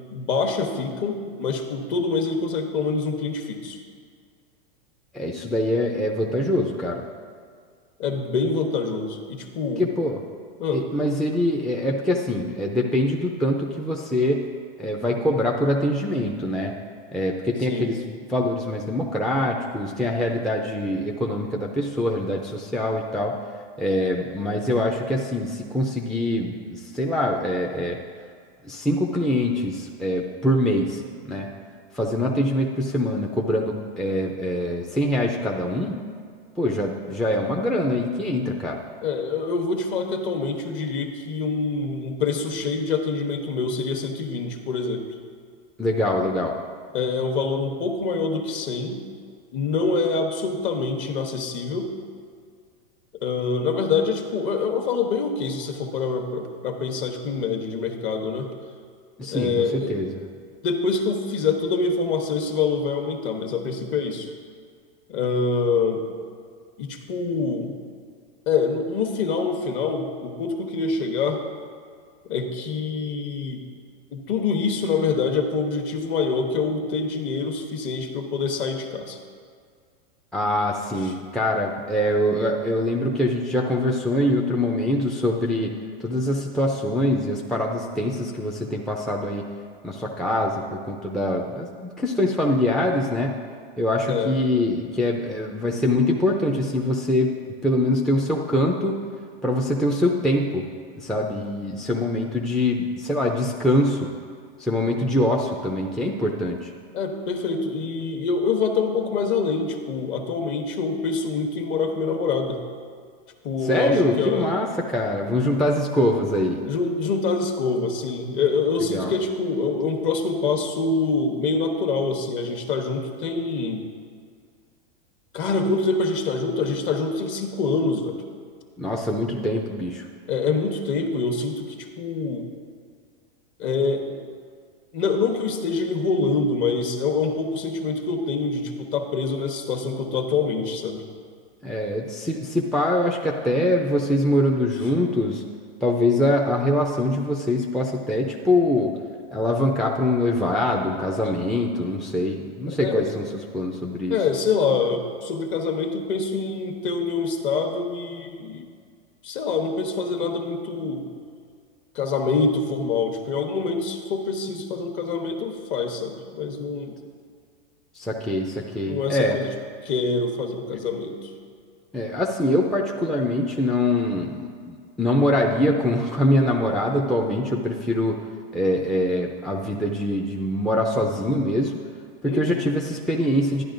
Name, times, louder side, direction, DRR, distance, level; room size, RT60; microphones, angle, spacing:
voice 1, 0.1-3.8 8.0-9.8 10.6-10.8 17.6-17.9 39.0-45.1 46.9-49.0 49.5-51.9 53.2-58.5 59.2-59.9 60.6-64.3 65.1-66.0 66.8-67.7 68.5-71.4 72.3-73.6 74.1-79.2 81.0-81.1 94.1-94.3 106.9-112.6 113.4-114.5 116.6-123.9 125.3-128.2 130.3-132.5 133.6-134.2 134.9-141.0 152.8-153.1 154.1-158.7 159.2-161.0 161.9-166.9 168.9-169.5 169.8-171.3 182.2-182.7, left 4 dB, 40° left, 4 dB, 1.1 m, -25 dB
voice 2, 5.1-7.0 9.8-10.2 10.7-14.4 14.8-16.7 17.1-18.0 18.3-23.4 23.8-28.0 28.6-31.5 31.9-36.0 36.6-38.8 45.8-46.6 59.2-60.1 80.3-85.7 86.0-89.4 89.8-93.4 93.8-97.4 97.6-99.0 99.4-100.7 100.9-104.1 104.6-106.7 113.6-116.6 118.8-119.1 128.8-130.1 141.6-145.4 145.8-148.9 149.3-153.3 153.5-154.2 167.9-169.4 171.9-178.2 178.5-181.8 182.2-183.6, left 1 dB, ahead, -1 dB, 0.4 m, -24 dB
12.0 x 10.5 x 2.5 m, 2.1 s
hypercardioid pair, 130°, 29 cm